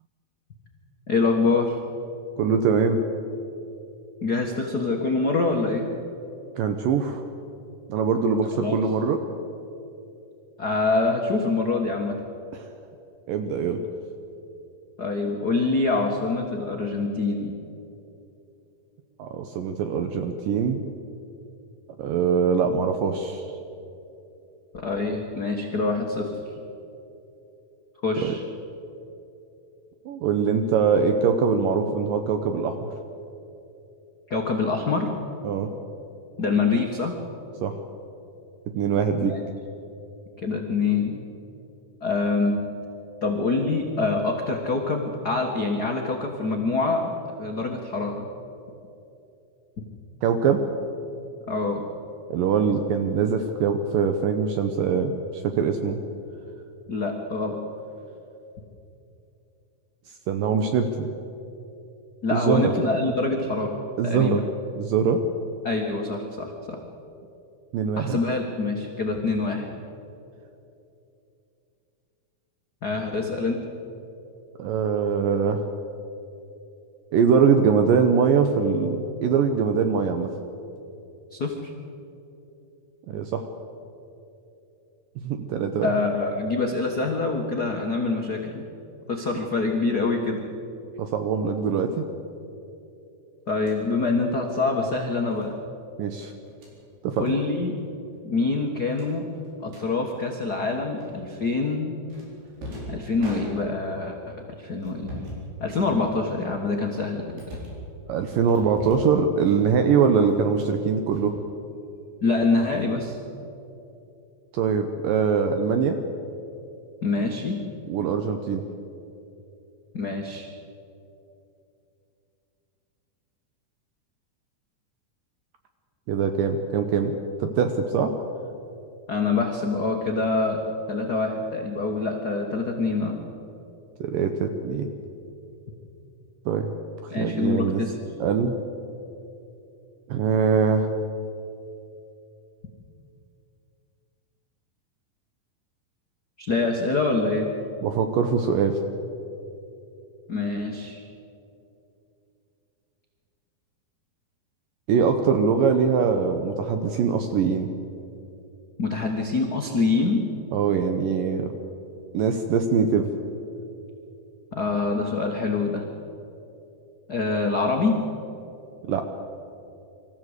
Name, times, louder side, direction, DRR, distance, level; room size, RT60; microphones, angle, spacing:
voice 1, 1.1-1.8 4.2-5.9 8.5-8.8 10.6-12.1 15.0-17.5 24.8-26.3 28.0-28.4 34.3-35.1 36.4-37.2 39.2-39.4 40.4-41.2 42.0-42.6 43.2-48.2 51.5-51.8 56.9-57.6 62.2-63.7 64.0-64.4 65.6-66.8 67.9-69.7 72.8-73.6 81.3-81.7 85.8-88.7 89.1-90.4 93.5-95.6 97.2-97.7 98.2-99.3 99.6-101.9 102.9-105.3 105.6-107.2 112.2-113.2 117.0-117.6 119.9-120.5 129.1-130.6 130.9-133.2 137.1-137.9 146.4-147.5 150.3-151.0 158.8-160.2 164.5-165.8 167.1-168.0, left 3 dB, 90° left, 1 dB, 0.8 m, -25 dB
voice 2, 2.4-3.0 6.6-7.2 7.9-9.2 12.5-12.6 13.3-13.8 19.2-20.8 22.0-23.5 28.2-28.4 30.1-32.9 35.4-35.7 37.6-37.8 38.7-39.3 50.2-50.6 52.3-56.0 60.3-61.1 62.3-62.7 64.0-64.5 64.8-65.2 67.7-68.2 74.6-75.6 77.1-80.3 83.1-83.4 85.2-85.9 91.0-92.1 96.0-96.3 97.0-97.3 108.1-111.4 114.5-116.0 117.9-118.6 126.1-127.1 127.4-128.1 134.0-134.9 136.5-136.7 137.0-137.8 138.2-138.5 140.1-140.9 147.8-148.8 154.9-157.7 160.5-161.6 162.1-163.1 168.8-169.0, right 6 dB, 70° right, 6 dB, 2.3 m, -23 dB
sound 1, 93.5-93.8 95.3-95.5 96.4-96.8 97.2-97.4 97.6-97.9 98.1-98.2 98.9-99.9 101.0-101.4 102.1-104.0 104.8-105.4 105.7-106.4 106.9-107.9 108.5-109.1 109.4-109.9 110.2-110.8 111.1-111.9, equal, 90° right, 6.3 m, -40 dB
24.5 x 14.5 x 8.1 m, 2.8 s
omnidirectional pair, 4.4 m